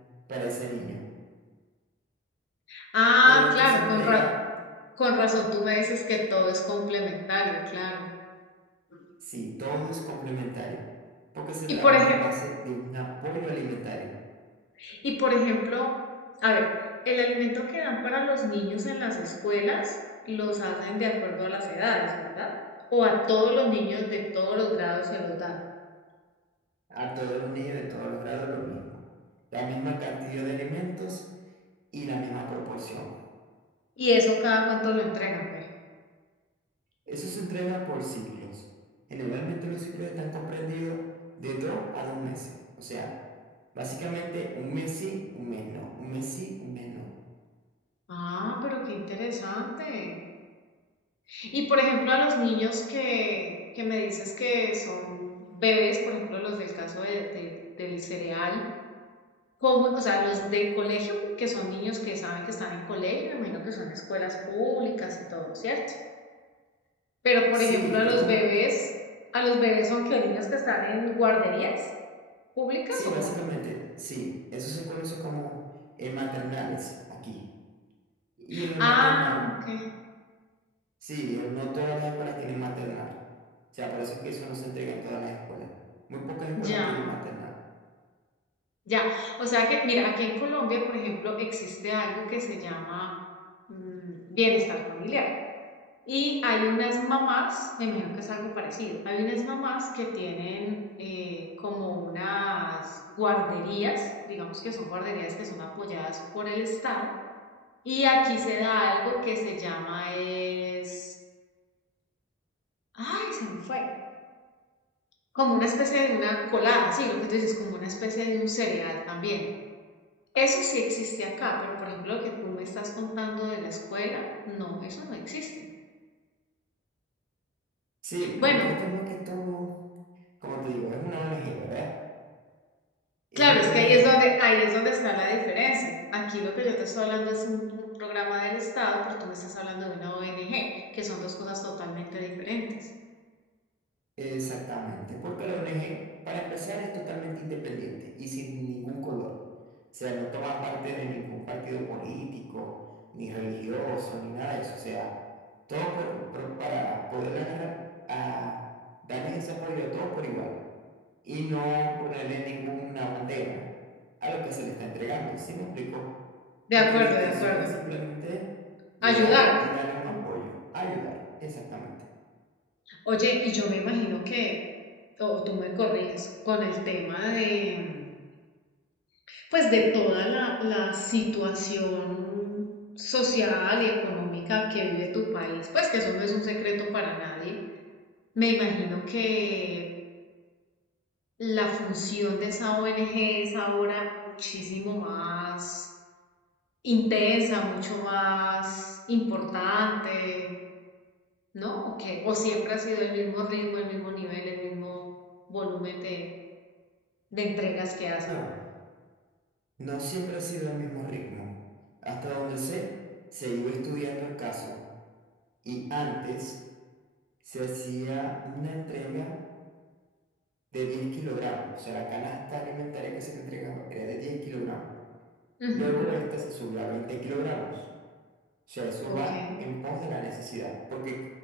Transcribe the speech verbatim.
para ese niño. Ah, ¿Crees que se claro, con, ra- podría? con razón tú me dices que todo es complementario, claro. Sí, todo es complementario, porque se Y por trabaja en ejemplo, base de un apoyo alimentario. y por ejemplo, a ver, el alimento que dan para los niños en las escuelas los hacen de acuerdo a las edades, ¿verdad? O a todos los niños de todos los grados se los dan. A todos los niños de todos los grados lo mismo. La misma cantidad de alimentos y la misma proporción. Y eso cada cuánto lo entregan, ve. Eso se entrega por ciclos. Generalmente los ciclos están comprendidos de dos a dos meses. O sea, básicamente un mes sí, un mes no. Un mes sí, un mes no. Ah, pero qué interesante. Y por ejemplo, a los niños que, que me dices que son bebés, por ejemplo, los del caso de- del del cereal, ¿cómo, o sea, los del colegio, que son niños que saben que están en colegio, me imagino que son escuelas públicas y todo, ¿cierto? Pero por ejemplo, Sí, a los todo. bebés, ¿a los bebés son que niños que están en guarderías públicas Sí, o cómo? básicamente, sí. Eso se conoce como eh, maternales aquí. Y en el Ah, maternal, ok. sí, eh, no todas las escuelas tienen maternal. O sea, por eso es que eso no se entrega en todas las escuelas. Muy pocas escuelas tienen Ya. maternal. Ya, o sea que, mira, aquí en Colombia, por ejemplo, existe algo que se llama mm, bienestar familiar. Y hay unas mamás, me imagino que es algo parecido, hay unas mamás que tienen eh, como unas guarderías, digamos que son guarderías que son apoyadas por el Estado. Y aquí se da algo que se llama es, ay, se me fue, como una especie de una colada, sí, lo que tú dices, como una especie de un cereal también. Eso sí existe acá, pero por ejemplo lo que tú me estás contando de la escuela, no, eso no existe. Sí, porque Bueno, esto es más que todo, como te digo, es una O N G, ¿verdad? Es claro, una es que ahí es O N G. donde, ahí es donde está la diferencia. Aquí lo que yo te estoy hablando es un, un programa del Estado, pero tú me estás hablando de una O N G, que son dos cosas totalmente diferentes. Exactamente, porque la O N G, para empezar, es totalmente independiente y sin ningún color. O sea, no toma parte de ningún partido político, ni religioso, ni nada de eso. O sea, todo por, por- para poder agarrar a darles ese apoyo a todos por igual y no ponerle ninguna bandera a lo que se le está entregando. ¿Sí me explico? De Porque la acuerdo, de intención es acuerdo. simplemente llegar Ayudar. y darle un apoyo, ayudar, exactamente. Oye, y yo me imagino que, o tú me corriges, con el tema de, pues de toda la, la situación social y económica que vive tu país, pues que eso no es un secreto para nadie. Me imagino que la función de esa O N G es ahora muchísimo más intensa, mucho más importante, ¿no? ¿O qué? ¿O siempre ha sido el mismo ritmo, el mismo nivel, el mismo volumen de, de entregas que hacen? No, no siempre ha sido el mismo ritmo. Hasta donde sé, se iba estudiando el caso y antes se hacía una entrega de diez kilogramos. O sea, la canasta alimentaria que se te entregaba era de diez kilogramos. Luego Ujú. esta se subió a veinte kilogramos. O sea, eso Ok. va en pos de la necesidad. Porque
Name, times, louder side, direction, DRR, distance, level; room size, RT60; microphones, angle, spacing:
voice 1, 0.3-1.0 3.3-4.3 9.2-10.8 11.3-14.1 26.9-29.0 29.5-31.2 31.9-33.1 37.1-38.6 39.1-41.0 41.4-43.1 43.7-47.1 67.7-68.4 72.9-75.6 76.0-77.5 78.4-79.5 81.0-83.1 83.7-85.7 86.1-87.5 128.0-129.7 130.4-131.9 133.3-134.0 144.2-149.3 149.9-152.7 153.1-155.1 155.7-157.8 158.1-158.6 159.1-160.6 161.2-163.7 164.2-166.1 166.7-168.5 169.0-171.9 208.3-208.5 209.8-211.5 212.0-212.9 213.3-214.8 215.6-216.5 217.5-219.4 220.7-224.8 225.7-227.8 228.7-231.2, right 2 dB, 50° right, -1 dB, 0.4 m, -34 dB
voice 2, 2.7-4.2 5.0-8.1 8.9-9.0 11.7-12.2 14.8-15.9 16.4-16.7 17.1-19.9 20.3-22.5 22.9-25.6 34.0-35.6 48.1-50.3 51.3-58.6 59.6-65.8 67.2-68.7 69.3-71.7 72.6-73.3 78.5-79.8 86.6-87.1 88.9-93.1 93.7-95.3 96.1-102.9 103.2-107.1 107.9-111.1 112.9-113.9 115.3-119.5 120.3-125.7 128.4-128.7 133.4-142.8 166.7-167.7 169.0-169.6 170.1-170.2 172.9-174.6 175.2-178.1 179.3-182.7 183.0-187.6 188.4-189.8 191.4-195.9 196.8-200.6 201.5-205.1 205.5-206.3 207.3-208.3 225.6-226.1 229.1-229.5, left 2 dB, 65° left, 1 dB, 0.4 m, -27 dB
3.0 x 2.3 x 2.3 m, 1.5 s
head